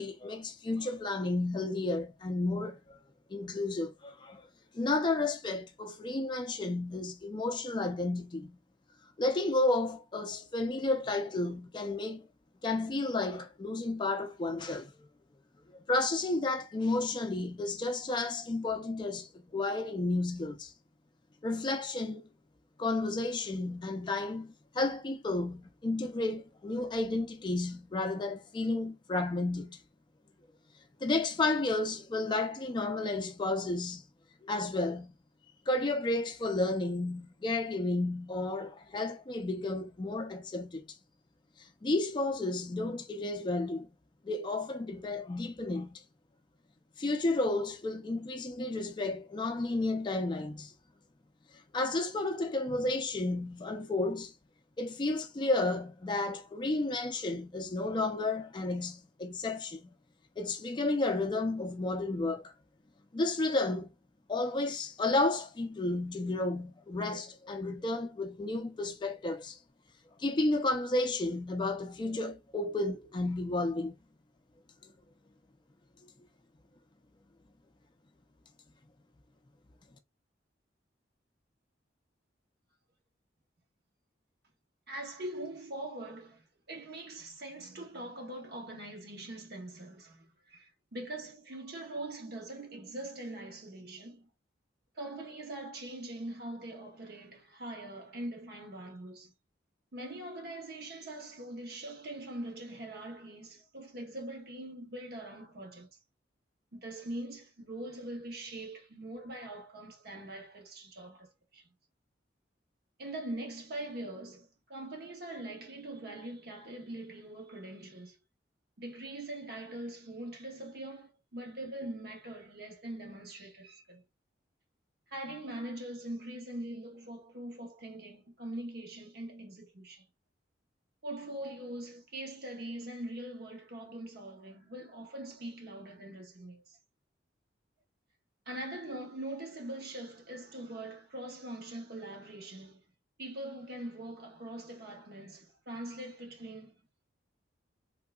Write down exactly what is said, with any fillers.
It makes future planning healthier and more inclusive. Another aspect of reinvention is emotional identity. Letting go of a familiar title can make can feel like losing part of oneself. Processing that emotionally is just as important as acquiring new skills. Reflection, conversation, and time help people integrate new identities rather than feeling fragmented. The next five years will likely normalize pauses as well. Career breaks for learning, caregiving, or health may become more accepted. These pauses don't erase value, they often depe- deepen it. Future roles will increasingly respect non-linear timelines. As this part of the conversation unfolds, it feels clear that reinvention is no longer an ex- exception. It's becoming a rhythm of modern work. This rhythm always allows people to grow, rest, and return with new perspectives, keeping the conversation about the future open and evolving. As we move forward, it makes sense to talk about organizations themselves because future roles doesn't exist in isolation. Companies are changing how they operate, hire, and define values. Many organizations are slowly shifting from rigid hierarchies to flexible teams built around projects. This means roles will be shaped more by outcomes than by fixed job descriptions. In the next five years, companies are likely to value capability over credentials. Degrees and titles won't disappear, but they will matter less than demonstrated skill. Hiring managers increasingly look for proof of thinking, communication, and execution. Portfolios, case studies, and real world problem solving will often speak louder than resumes. Another no- noticeable shift is toward cross functional collaboration. People who can work across departments, translate between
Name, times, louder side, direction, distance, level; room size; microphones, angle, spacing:
voice 1, 0.0-3.0 3.3-4.5 4.7-8.6 9.2-12.3 12.6-14.9 15.9-20.7 21.4-22.2 22.8-29.8 31.0-34.0 34.4-35.1 35.7-40.8 41.6-43.9 44.2-46.0 47.0-50.7 51.7-54.3 54.8-59.9 60.4-62.5 63.1-63.9 64.3-69.6 70.2-73.9 74.8-74.9, left 2 dB, 25° left, 0.4 m, -32 dB
voice 2, 84.9-94.3 95.0-99.3 99.9-105.9 106.7-111.6 113.0-118.1 118.8-124.0 125.1-130.0 131.0-136.6 138.5-142.8 143.2-146.9, right 1 dB, 55° right, 1.0 m, -42 dB
3.6 x 2.5 x 2.3 m
head